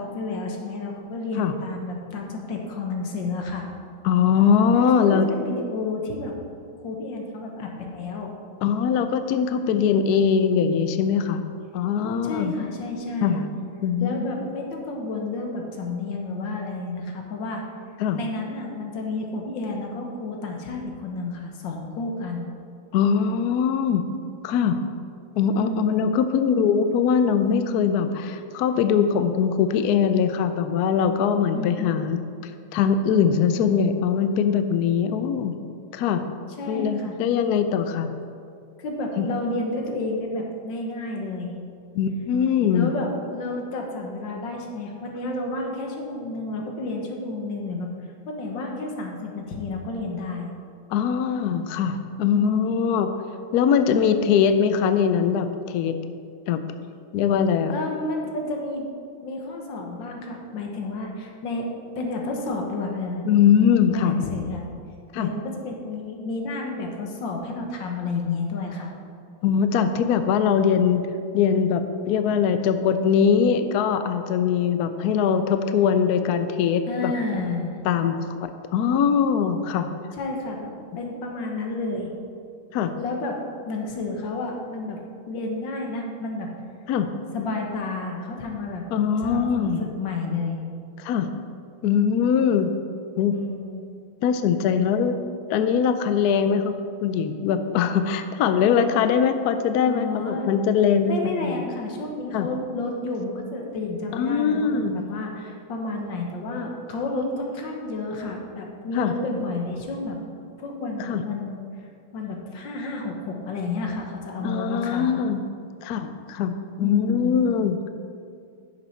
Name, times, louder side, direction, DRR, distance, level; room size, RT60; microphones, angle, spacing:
voice 1, 0.0-3.7 4.7-6.3 6.8-8.3 12.2-13.4 14.0-17.6 18.1-22.5 25.5-26.0 31.5-32.2 36.6-37.1 38.8-41.5 42.7-47.9 48.3-50.5 52.3-52.8 57.7-58.9 59.2-61.7 62.0-63.2 63.9-64.6 65.1-68.9 76.9-77.7 80.2-82.1 83.0-83.4 83.7-85.0 85.3-86.5 87.3-88.8 89.2-90.6 93.3-93.8 99.8-100.5 101.1-110.2 110.6-111.9 112.1-115.2 116.8-117.4, left 3 dB, 65° left, 1 dB, 1.8 m, -31 dB
voice 2, 4.0-5.3 8.6-11.4 11.7-12.5 13.2-13.5 13.8-14.2 18.0-18.2 22.9-24.1 24.4-24.8 25.4-32.2 32.7-35.6 35.9-36.2 36.7-38.1 39.2-39.3 42.0-42.9 50.9-53.1 53.5-55.9 56.5-56.6 57.1-57.7 63.2-64.2 65.1-65.3 69.4-71.0 71.3-77.1 77.8-80.0 82.7-82.9 86.9-87.1 88.9-89.8 91.0-91.3 91.8-92.7 93.2-93.3 94.2-95.2 95.5-96.7 97.0-101.6 102.3-102.5 104.1-105.0 108.9-109.1 111.0-111.2 114.4-115.4 115.8-117.8, left 7 dB, 80° left, 9 dB, 0.8 m, -22 dB
10.5 x 6.9 x 4.4 m, 2.3 s
omnidirectional pair, 2.3 m